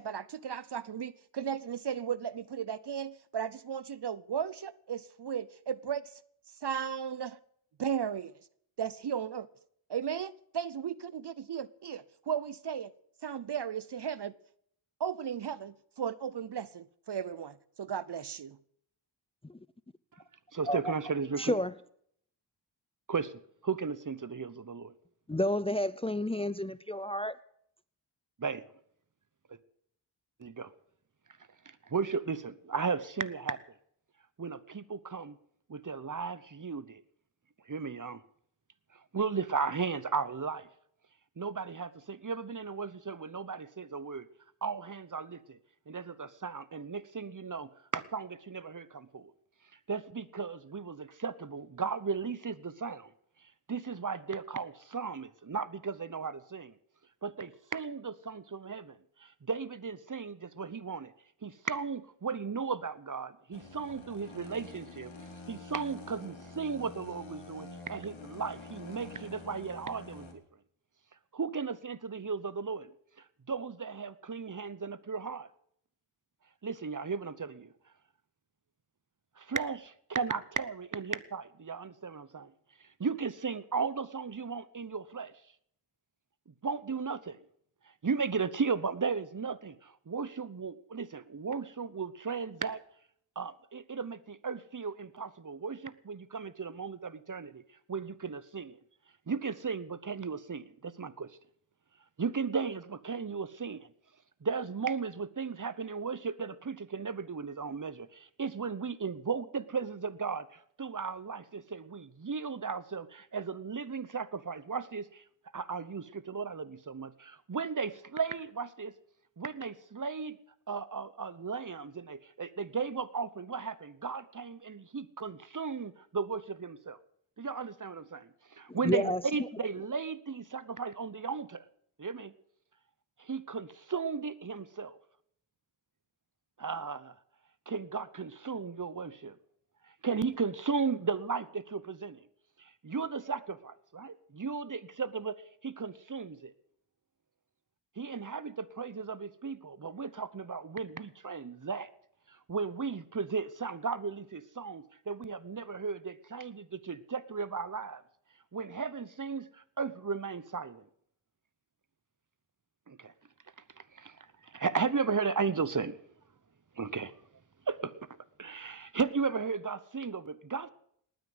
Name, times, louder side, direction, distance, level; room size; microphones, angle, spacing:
voice 1, 0.0-6.2 6.6-7.4 7.8-8.3 8.8-9.5 9.9-12.9 13.2-14.3 15.0-18.6, right 8 dB, 60° right, 0.7 m, -35 dB
voice 2, 20.5-21.6 23.1-23.3 23.6-24.9 28.4-28.6 29.5-29.6 30.4-30.7 31.6-33.6 34.4-35.4 35.7-37.0 37.7-38.2 38.9-40.7 41.4-44.3 44.6-45.6 45.9-49.3 49.9-53.1 53.7-56.7 57.2-61.1 61.4-65.1 65.5-70.4 71.3-72.9 73.2-75.5 76.6-77.7 79.4-82.5 82.8-85.3 86.6-87.4 88.0-92.8 93.4-97.6 97.9-98.8 99.3-101.4 102.2-103.9 104.4-115.2 115.5-118.9 119.4-120.4 120.7-127.0 127.4-131.6 132.0-132.3 133.2-135.0 136.6-137.1 137.7-139.4 140.0-142.2 142.6-145.4 145.6-146.5 148.0-151.9 152.3-158.0 158.5-160.8 162.9-163.1 163.8-166.0 166.8-167.1 167.7-167.9 168.4-170.7, right 5 dB, 40° right, 1.0 m, -35 dB
voice 3, 21.4-21.7 25.3-27.4 128.7-129.2, left 1 dB, 10° left, 0.5 m, -30 dB
sound 1, 63.5-70.3, left 3 dB, 75° left, 2.9 m, -48 dB
19.0 x 9.2 x 8.0 m
cardioid pair, 50°, 47 cm